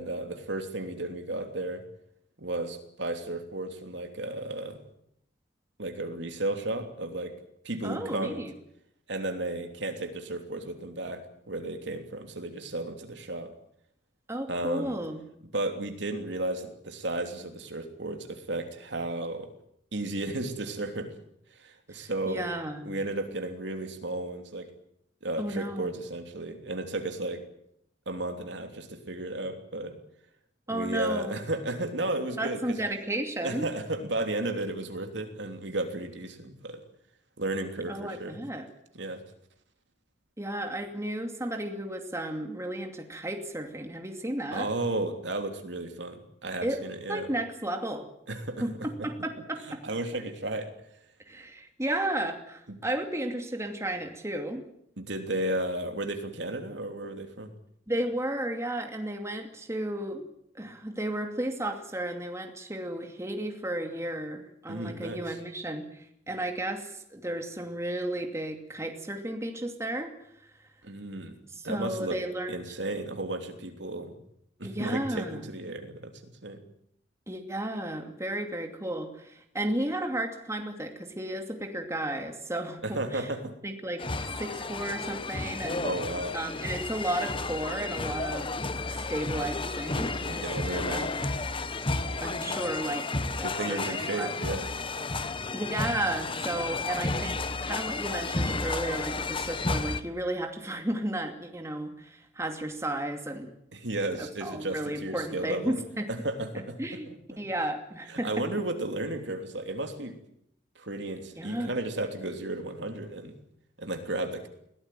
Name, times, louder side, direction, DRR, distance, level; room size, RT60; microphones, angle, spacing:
voice 1, 0.0-1.8 2.4-4.8 5.8-7.3 7.6-8.4 9.1-13.5 14.5-15.0 15.5-19.5 19.9-21.1 21.6-22.4 22.8-24.7 25.2-27.4 28.1-30.0 30.7-32.8 33.4-36.8 37.4-38.4 38.9-39.2 44.5-47.3 48.3-48.6 49.0-49.1 49.8-50.7 52.7-52.8 55.0-57.5 64.7-65.2 70.8-71.3 71.6-72.2 72.5-74.1 74.6-76.1 76.4-76.6 82.8-83.5 85.8-86.4 90.3-91.4 93.4-94.7 103.7-105.8 106.1-107.2 108.1-110.1 110.7-113.3 113.8-114.5, right 2 dB, 65° right, 5 dB, 3.2 m, -33 dB
voice 2, 7.8-8.5 14.3-15.2 21.9-23.0 25.4-25.9 30.7-31.4 32.4-33.7 37.9-38.7 40.4-44.7 46.6-48.1 48.6-49.8 51.3-54.6 57.9-60.2 60.5-70.1 71.5-72.5 74.6-75.5 77.3-83.3 83.6-85.8 86.3-90.5 90.9-91.3 92.2-94.3 95.2-103.5 104.2-106.1 106.8-107.1 107.4-108.4 111.4-111.7, right 1 dB, 15° right, 4 dB, 2.6 m, -33 dB
sound 1, 84.0-100.0, left 3 dB, 30° left, 1.2 m, -32 dB
22.5 x 17.5 x 9.4 m, 0.73 s
head